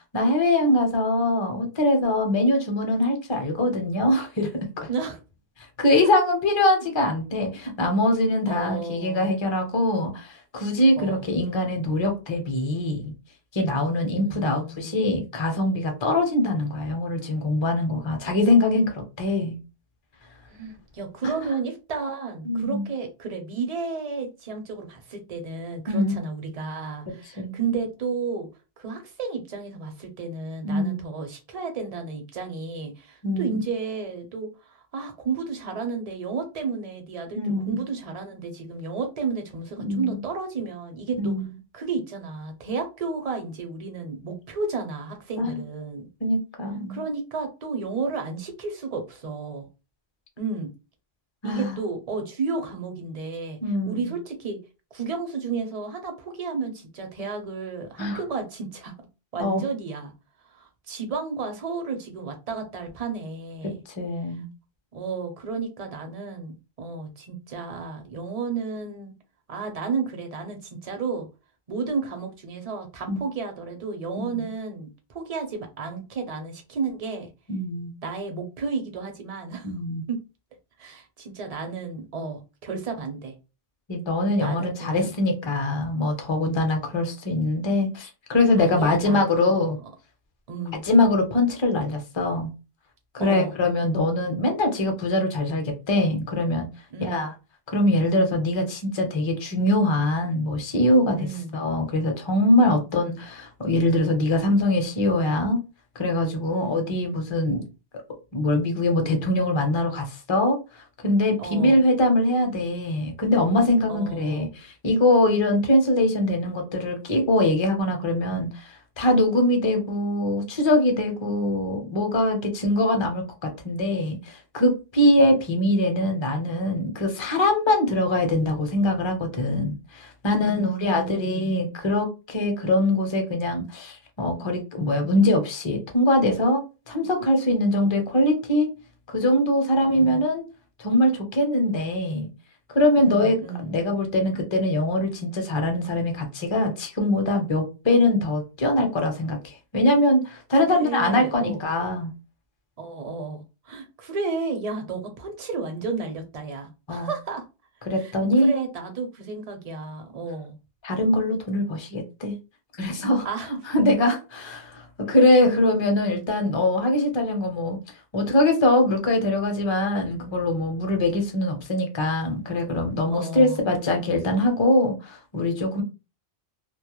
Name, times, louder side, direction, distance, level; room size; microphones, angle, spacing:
voice 1, 0.1-4.9 5.8-13.1 13.5-19.6 21.2-21.4 22.5-22.9 25.9-26.1 27.1-27.5 30.6-31.0 33.2-33.6 37.3-37.8 39.8-40.2 41.2-41.4 45.4-45.6 46.2-47.0 51.4-51.8 53.6-54.1 58.0-58.2 59.4-59.6 64.0-64.5 73.1-73.2 74.2-74.4 77.5-77.9 79.6-80.0 83.9-89.8 90.8-92.5 93.1-96.7 97.0-97.3 97.7-101.2 101.5-105.6 106.0-107.6 108.3-110.6 111.0-138.7 139.1-140.4 140.8-142.3 142.7-152.1 156.9-157.1 157.9-158.5 160.8-162.3 162.8-163.3 163.7-167.8 168.1-175.8, left 1 dB, 35° left, 0.5 m, -23 dB
voice 2, 4.9-5.2 8.5-9.3 11.0-11.2 14.1-14.9 20.5-28.5 28.8-41.3 41.7-46.1 46.9-49.7 50.4-50.7 51.4-53.6 53.9-54.6 54.9-58.9 59.3-60.1 60.5-63.8 64.9-69.1 69.5-71.3 71.7-77.3 78.0-79.7 80.1-80.2 80.8-83.3 84.4-85.1 88.5-89.5 90.5-90.8 93.2-93.5 96.9-97.3 101.1-101.5 106.5-106.8 111.4-111.7 113.9-114.5 130.4-131.5 139.9-140.2 143.0-143.7 150.5-151.6 152.8-157.4 158.0-160.5 163.2-163.5 173.1-173.6, right 4 dB, 45° right, 0.6 m, -32 dB
2.2 x 2.0 x 2.9 m
omnidirectional pair, 1.1 m